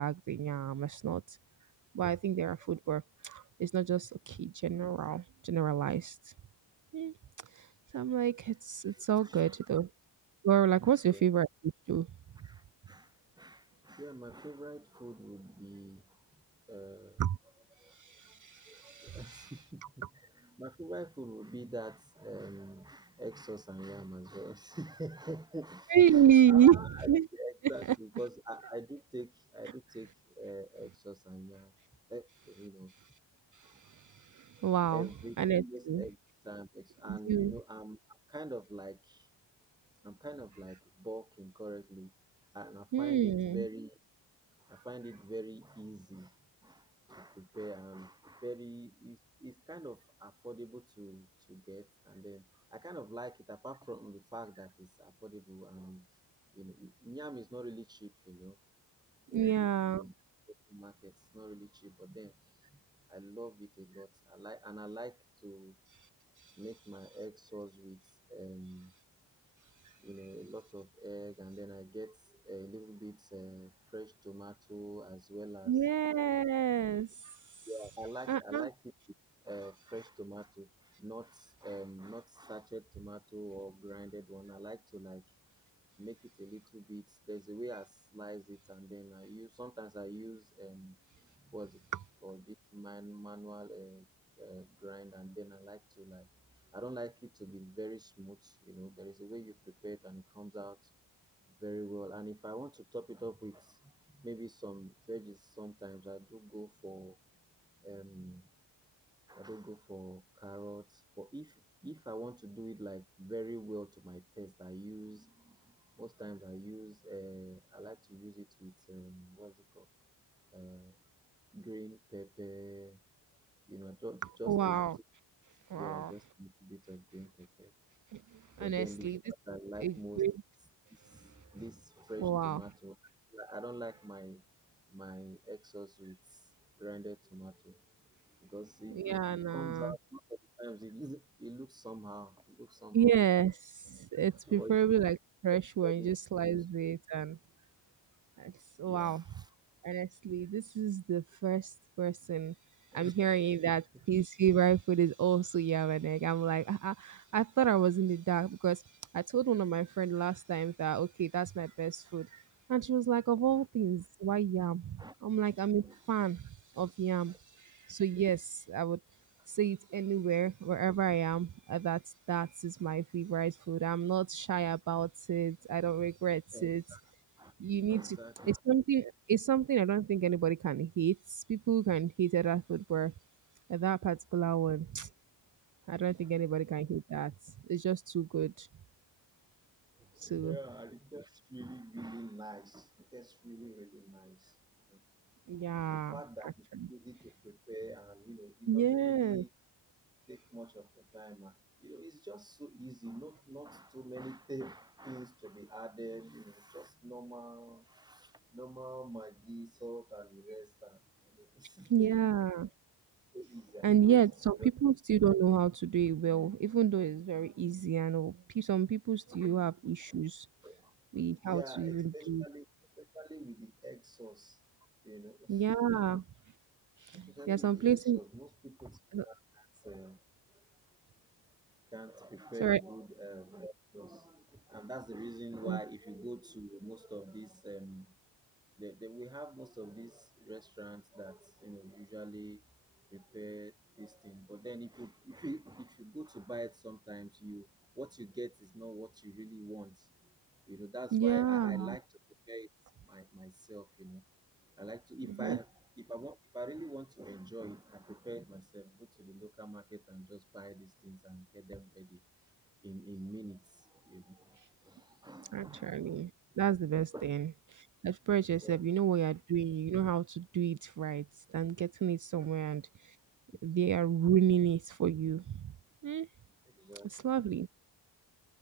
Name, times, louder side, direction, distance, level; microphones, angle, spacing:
voice 1, 0.0-1.4 1.9-6.3 6.9-7.1 7.4-9.9 10.4-12.1 17.2-17.4 17.8-19.5 25.9-27.3 33.5-35.1 35.4-36.0 37.1-37.6 42.9-43.6 44.7-44.8 59.3-60.1 66.0-66.1 66.4-66.6 69.8-70.0 75.7-77.7 78.3-78.7 124.5-125.0 125.7-126.1 128.1-129.2 129.8-130.3 132.2-132.6 138.9-139.9 142.9-145.2 145.4-147.4 148.4-148.5 148.8-149.2 149.8-152.5 152.9-162.4 162.7-169.0 169.5-176.8 177.6-178.2 178.5-183.1 183.7-185.1 185.9-188.7 190.2-190.6 195.5-196.5 198.7-199.4 211.8-212.7 213.8-220.5 221.1-222.4 225.5-226.2 227.0-228.2 229.1-229.3 232.6-232.8 235.6-235.8 251.1-252.0 255.4-255.6 264.6-264.7 265.5-266.3 266.6-273.2 273.6-275.4 276.0-276.3 277.0-277.7, right 10 dB, 40° right, 0.7 m, -30 dB
voice 2, 8.9-9.6 10.9-11.2 12.4-12.6 12.9-13.1 13.4-16.0 16.7-17.2 18.7-19.8 20.1-30.1 30.4-31.7 32.1-32.9 34.9-36.2 36.4-38.0 38.3-39.2 40.0-42.1 42.5-43.9 44.7-46.3 46.6-46.8 47.1-52.4 52.7-56.0 56.6-58.5 59.3-60.1 60.7-62.3 63.1-65.2 65.4-65.7 66.6-68.0 68.3-68.9 70.0-72.2 72.5-75.8 77.7-78.8 79.5-80.7 81.0-85.2 86.0-87.9 88.1-90.9 91.5-91.8 92.2-94.0 94.4-96.3 96.7-98.4 98.7-99.5 99.8-100.8 101.6-103.6 104.2-107.1 107.8-108.4 109.3-110.8 111.2-111.5 111.8-115.3 116.0-119.8 120.5-120.9 121.5-123.0 123.7-124.8 125.7-127.7 128.6-129.1 129.5-130.3 131.1-133.0 133.3-134.4 134.9-136.2 136.8-137.7 138.5-140.2 140.6-143.1 144.5-144.8 145.8-146.1 146.4-146.6 148.9-149.5 152.9-153.4 153.6-153.7 163.5-163.7 165.0-165.1 165.8-166.0 167.3-167.4 176.5-177.0 177.4-177.5 177.9-178.6 186.4-186.5 190.2-192.9 193.1-194.4 195.7-199.5 200.3-200.9 201.1-201.5 201.8-208.3 208.5-211.0 211.6-212.3 213.3-214.2 214.6-214.7 219.3-219.5 220.6-220.8 221.4-222.6 223.0-224.5 225.0-225.4 225.9-226.2 227.4-229.0 229.2-230.2 231.9-234.4 234.7-238.1 238.8-242.6 243.1-243.7 244.0-247.7 248.0-250.0 250.7-252.0 252.5-252.7 253.1-254.2 254.8-255.7 256.0-258.9 259.2-262.2 262.8-263.6 264.1-264.4 264.9-266.0 267.1-267.3 268.6-268.9 272.4-272.5 276.8-277.1, right 1 dB, 10° right, 2.6 m, -46 dB
cardioid pair, 100°, 45 cm